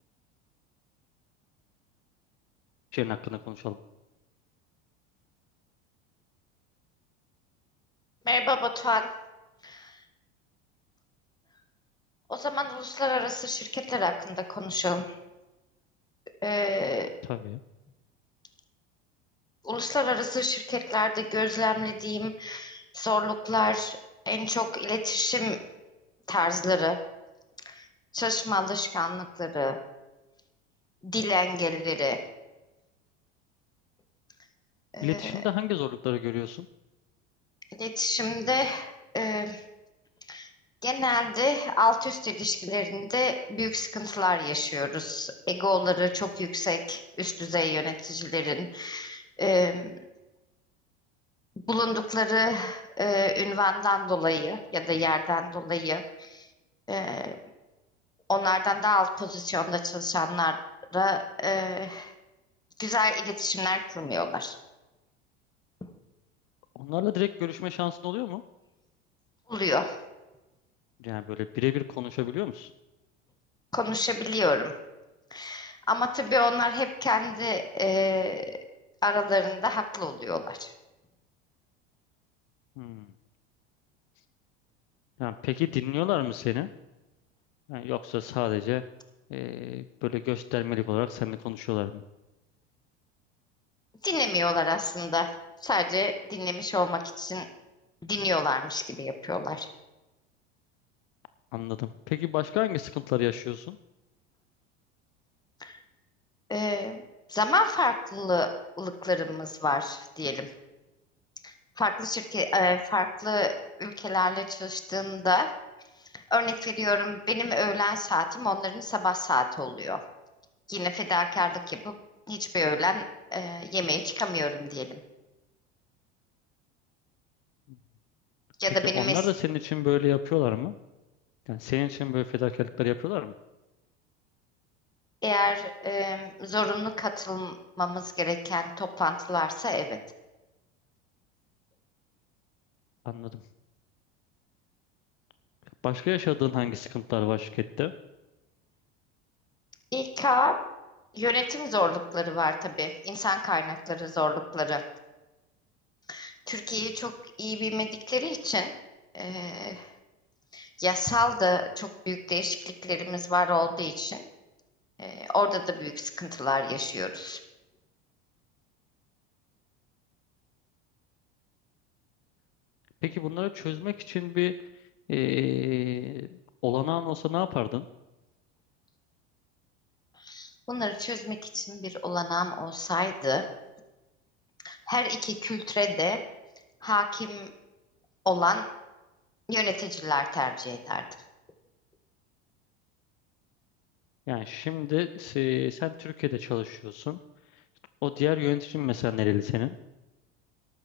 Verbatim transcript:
Şeyin hakkında konuşalım. Merhaba Batuhan. O zaman uluslararası şirketler hakkında konuşalım. Ee, Tabii. Uluslararası şirketlerde gözlemlediğim zorluklar en çok iletişim tarzları, çalışma alışkanlıkları, dil engelleri. İletişimde ee, hangi zorlukları görüyorsun? İletişimde e, genelde alt üst ilişkilerinde büyük sıkıntılar yaşıyoruz. Egoları çok yüksek üst düzey yöneticilerin e, bulundukları e, ünvandan dolayı ya da yerden dolayı e, onlardan daha alt pozisyonda çalışanlara e, güzel iletişimler kurmuyorlar. Onlarla direkt görüşme şansın oluyor mu? Oluyor. Yani böyle birebir konuşabiliyor musun? Konuşabiliyorum. Ama tabii onlar hep kendi e, aralarında haklı oluyorlar. Hmm. Yani peki dinliyorlar mı seni? Yani yoksa sadece e, böyle göstermelik olarak seninle konuşuyorlar mı? Dinlemiyorlar aslında. Sadece dinlemiş olmak için dinliyorlarmış gibi yapıyorlar. Anladım. Peki başka hangi sıkıntıları yaşıyorsun? Ee, zaman farklılıklarımız var diyelim. Farklı şirket, farklı ülkelerle çalıştığımda, örnek veriyorum, benim öğlen saatim onların sabah saati oluyor. Yine fedakarlık yapıp hiçbir öğlen e, yemeğe çıkamıyorum diyelim. Ya da benim onlar da senin için böyle yapıyorlar mı? Yani senin için böyle fedakarlıklar yapıyorlar mı? Eğer e, zorunlu katılmamız gereken toplantılarsa evet. Anladım. Başka yaşadığın hangi sıkıntılar var şirkette? İlk yönetim zorlukları var tabii. İnsan kaynakları zorlukları. Türkiye'yi çok iyi bilmedikleri için e, yasal da çok büyük değişikliklerimiz var olduğu için e, orada da büyük sıkıntılar yaşıyoruz. Peki bunları çözmek için bir e, olanağın olsa ne yapardın? Bunları çözmek için bir olanağım olsaydı her iki kültüre de hakim olan yöneticiler tercih ederdim. Yani şimdi sen Türkiye'de çalışıyorsun. O diğer yöneticin mesela nereli senin?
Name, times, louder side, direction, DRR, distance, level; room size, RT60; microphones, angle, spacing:
voice 1, 2.9-3.8 17.3-17.6 35.0-36.7 66.8-68.4 71.0-72.7 82.8-83.1 85.2-86.7 87.7-88.8 89.3-92.0 101.5-103.8 128.7-130.7 131.5-133.3 143.1-143.4 145.8-147.9 173.0-174.5 175.1-177.9 194.3-197.2 198.0-199.8, left 16 dB, 60° left, 14 dB, 0.6 m, -29 dB
voice 2, 8.3-9.1 9.6-10.0 12.3-15.2 16.4-17.1 19.6-24.0 24.3-25.6 26.3-27.0 27.7-27.9 28.1-29.8 31.0-32.2 34.9-35.4 37.8-39.6 40.3-40.5 40.8-50.0 51.7-56.5 56.9-57.4 58.3-60.6 60.9-62.1 62.8-64.6 69.5-70.0 73.7-74.7 75.3-78.5 79.0-80.7 94.0-95.3 95.6-97.5 98.0-99.7 105.6-105.8 106.5-107.0 107.3-108.5 108.8-110.5 111.4-113.5 113.8-115.5 116.1-120.0 120.7-121.9 122.3-123.0 123.3-125.0 128.6-129.2 135.2-140.0 149.9-150.6 151.1-154.8 156.1-157.1 157.4-158.7 159.1-159.9 160.5-164.3 165.0-167.4 180.2-183.4 184.6-186.2 186.8-187.5 188.3-188.7 189.5-191.0, left 3 dB, 10° left, 8 dB, 1.8 m, -28 dB
13.5 x 11.5 x 4.6 m, 1.0 s
hypercardioid pair, 80°, 34 cm